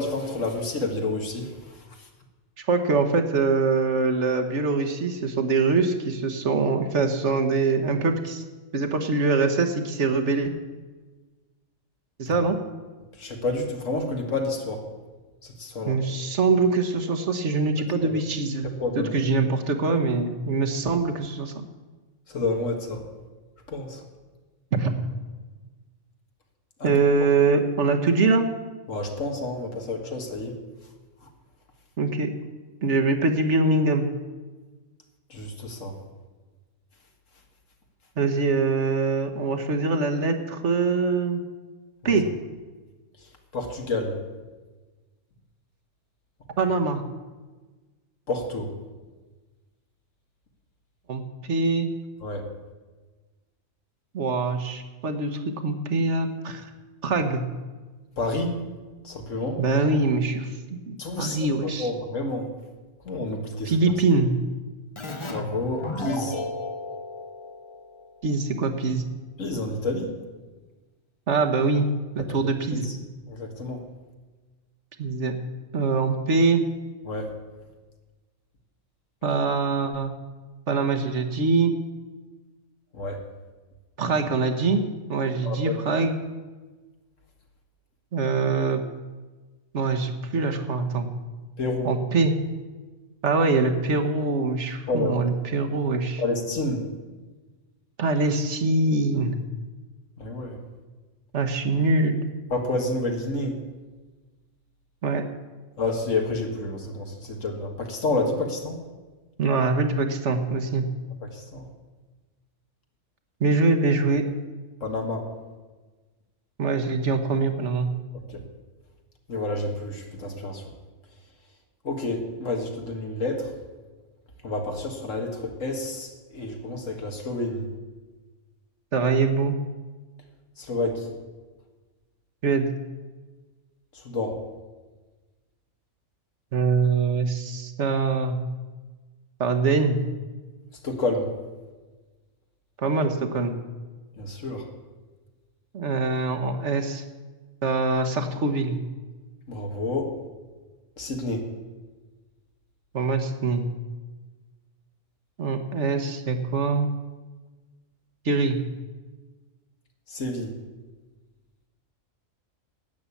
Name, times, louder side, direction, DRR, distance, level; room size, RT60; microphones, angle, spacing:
voice 1, 0.0-1.5 12.3-12.4 13.2-14.8 15.6-16.0 18.0-18.2 18.8-19.2 22.3-23.0 23.7-24.0 26.8-26.9 27.2-27.3 28.9-30.5 35.3-35.9 42.0-42.2 43.5-44.2 48.3-48.7 52.2-52.5 58.2-58.6 59.0-59.6 61.0-62.5 63.1-63.7 65.3-66.4 69.4-70.1 72.7-73.0 73.3-73.8 77.1-77.3 82.9-83.2 85.4-85.8 91.6-91.9 94.9-95.1 96.2-96.9 100.2-100.6 102.5-103.6 105.8-108.8 111.3-111.6 114.8-115.2 118.3-118.4 119.3-120.6 121.8-123.5 124.4-127.7 130.6-131.1 134.0-134.4 140.8-141.3 144.2-144.7 149.5-150.1 151.0-151.4 160.1-160.5, left 2 dB, 65° left, 3 dB, 2.0 m, -29 dB
voice 2, 2.6-8.4 8.7-10.5 12.2-12.6 15.9-18.7 19.0-21.7 24.7-24.9 26.8-28.5 32.0-32.3 32.8-34.1 38.2-41.4 42.0-42.3 46.6-47.0 51.1-51.9 54.1-56.7 57.0-57.4 59.6-60.5 60.9-61.9 63.6-64.3 68.2-69.0 71.3-71.9 72.1-72.9 75.0-75.3 75.7-76.6 79.2-80.1 80.7-81.7 84.0-84.8 85.1-86.2 88.1-88.8 89.7-91.1 91.8-92.3 93.2-96.2 98.0-99.4 101.3-102.2 105.0-105.2 109.4-110.9 113.4-114.3 116.6-117.9 128.9-129.6 132.4-132.7 136.5-138.4 139.4-140.0 142.8-143.5 145.7-147.0 147.6-148.8 152.9-153.6 155.4-156.9 158.2-158.6, right 3 dB, 60° right, 6 dB, 1.5 m, -23 dB
Keyboard (musical), 65.0-68.3, left 2 dB, 25° left, 1.0 m, -34 dB
12.0 x 8.7 x 8.5 m, 1.3 s
omnidirectional pair, 1.4 m